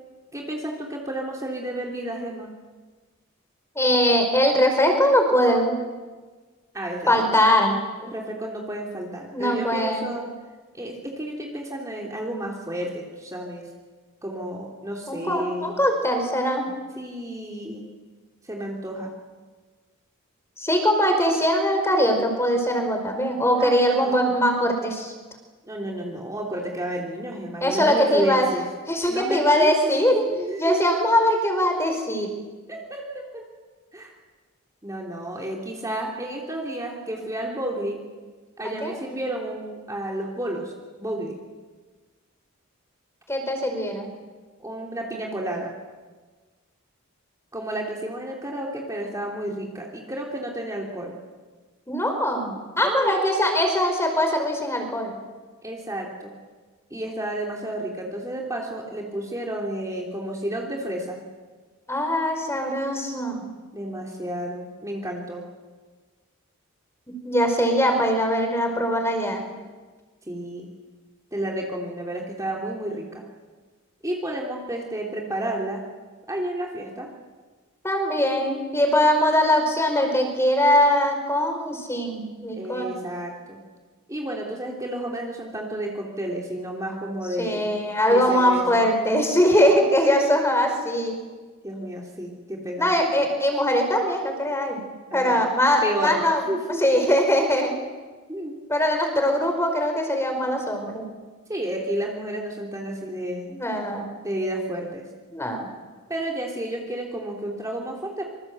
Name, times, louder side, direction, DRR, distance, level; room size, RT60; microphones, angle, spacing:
voice 1, 0.3-2.5 6.7-7.2 8.0-10.3 10.7-13.7 14.2-15.7 17.0-17.9 18.4-19.1 23.6-24.3 25.7-28.6 29.1-30.9 32.7-33.4 33.9-34.1 34.8-38.0 38.6-40.7 41.0-41.4 44.6-45.7 47.5-51.2 52.8-53.1 55.6-56.3 56.9-61.2 63.7-65.4 70.3-70.7 71.3-73.2 74.0-75.8 76.3-77.1 82.5-83.6 84.1-87.7 88.1-88.9 91.6-93.3 95.1-95.4 95.8-96.2 96.5-96.8 98.3-98.6 101.5-103.5 104.2-105.0 106.1-108.2, right 1 dB, 15° right, -2 dB, 3.4 m, -31 dB
voice 2, 3.7-5.8 7.1-7.8 9.3-10.1 15.1-16.6 20.6-25.1 27.6-28.5 28.9-30.2 30.6-32.3 38.6-38.9 43.3-44.1 51.9-55.2 61.9-63.5 67.1-69.4 77.8-82.9 87.4-91.2 92.8-94.8 95.1-96.4 96.8-97.7 98.7-101.1 103.5-104.1 105.3-105.6, equal, 10° left, 4 dB, 4.8 m, -21 dB
27.0 x 26.5 x 8.0 m, 1.4 s
head